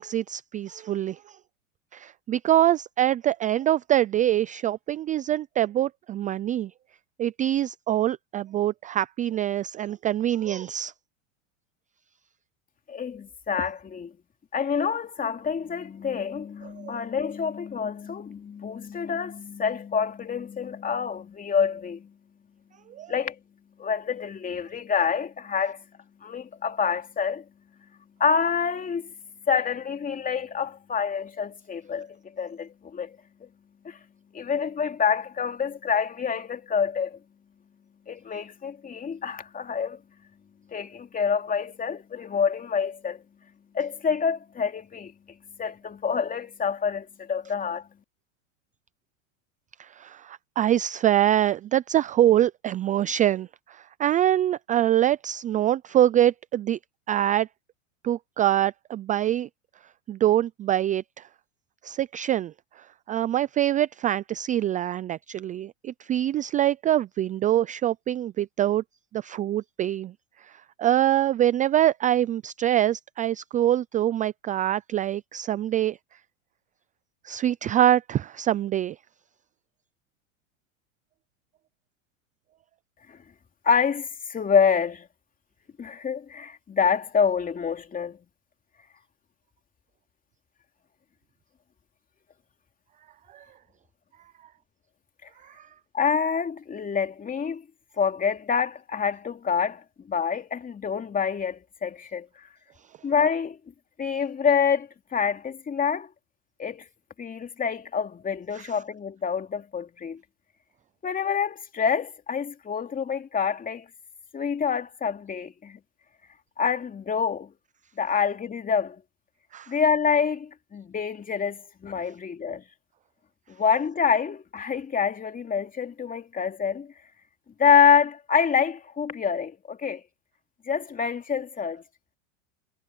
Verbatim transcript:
exits peacefully. Because at the end of the day, shopping isn't about money, it is all about happiness and convenience. Exactly. And you know, sometimes I think online shopping also boosted our self confidence in a weird way. Like when the delivery guy hands me a parcel, I suddenly feel like a financial stable, independent woman. Even if my bank account is crying behind the curtain, it makes me feel I am taking care of myself, rewarding myself. It's like a therapy, except the wallet suffer instead of the heart. I swear, that's a whole emotion. And uh, let's not forget the add to cart buy, don't buy it section. Uh, my favorite fantasy land actually. It feels like a window shopping without the food pain. Uh, whenever I'm stressed, I scroll through my cart like someday, sweetheart, someday. I swear, that's the whole emotional. And let me forget that add to cart, buy and don't buy yet section. My favorite fantasy land, it feels like a window shopping without the footprint. Whenever I'm stressed, I scroll through my cart like sweetheart someday. And bro, the algorithm, they are like dangerous mind reader. One time, I casually mentioned to my cousin that I like hoop earring. Okay, just mention searched.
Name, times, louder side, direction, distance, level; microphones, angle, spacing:
voice 1, 0.0-1.4 1.9-6.7 7.2-10.9 16.8-16.9 22.9-23.1 49.8-56.8 57.1-57.5 58.0-59.5 60.1-61.3 61.8-68.8 69.1-70.1 70.4-76.0 77.2-79.0 93.3-93.4 95.4-95.7 108.5-108.7 119.5-119.7, right 12 dB, 20° right, 0.4 m, -24 dB
voice 2, 12.9-14.1 14.5-22.1 23.1-23.4 23.8-25.8 26.2-27.5 28.2-29.1 29.5-33.5 33.8-34.0 34.3-37.2 38.1-40.0 40.7-43.2 43.7-47.9 83.1-83.2 83.6-85.1 85.8-88.2 95.2-95.3 95.9-97.6 98.0-102.5 103.0-103.6 104.0-106.1 106.6-106.9 107.2-110.2 111.0-113.9 114.3-115.8 116.6-117.5 118.0-119.0 119.7-122.6 123.5-126.9 127.6-130.0 130.6-131.8, left 6 dB, 20° left, 2.8 m, -27 dB
hypercardioid pair, 110°, 39 cm